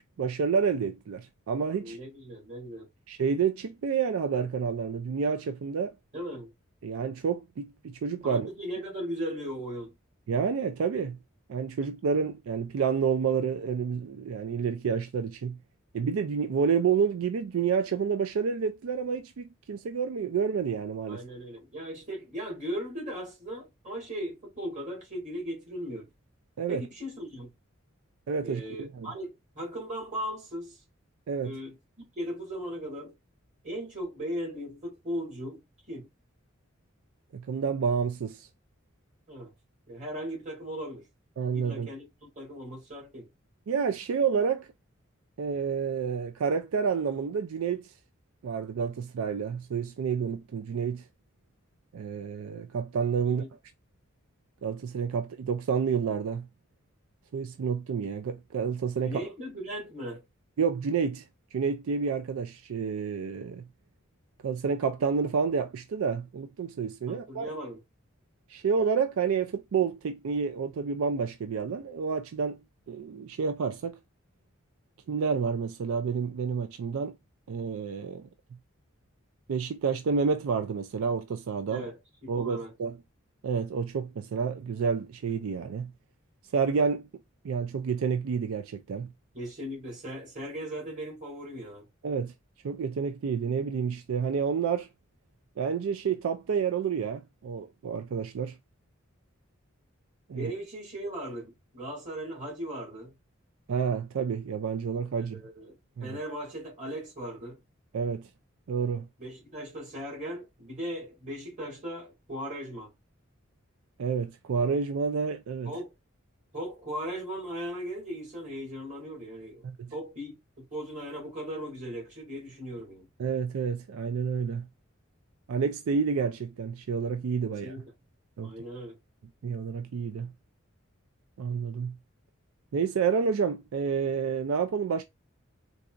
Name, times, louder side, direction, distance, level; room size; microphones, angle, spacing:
voice 1, 0.0-2.0 3.1-5.9 6.8-8.5 10.3-11.2 11.5-15.6 15.9-21.2 26.6-26.8 28.3-29.1 31.3-31.6 37.3-38.5 41.4-41.9 43.7-44.7 45.4-47.9 48.4-51.0 51.9-53.4 54.6-56.5 57.3-59.2 60.6-61.2 61.5-63.6 64.4-67.5 68.5-72.6 72.9-74.0 75.1-77.1 77.5-78.3 79.5-81.9 82.3-82.9 83.4-85.9 86.5-87.0 87.4-89.1 92.0-92.3 92.6-94.9 95.6-98.5 100.3-100.5 103.7-105.4 106.0-106.2 107.9-108.2 108.7-109.1 114.0-115.7 119.6-119.9 123.2-124.7 125.5-127.8 128.4-128.5 129.4-130.3 131.4-131.9 132.7-135.0, right 6 dB, 85° right, 0.4 m, -29 dB
voice 2, 1.8-2.9 6.1-6.5 8.2-10.0 21.1-26.1 26.7-27.5 28.4-30.8 31.4-33.1 33.6-35.6 35.9-36.1 39.3-39.5 39.9-41.1 41.5-43.3 53.2-53.5 59.0-60.2 67.1-67.8 81.7-82.7 89.3-91.9 100.3-103.2 105.2-107.6 109.2-112.9 115.6-115.9 116.5-119.6 119.9-123.1 127.5-127.9 128.4-129.0, equal, 35° right, 2.0 m, -38 dB
3.9 x 2.3 x 2.5 m
head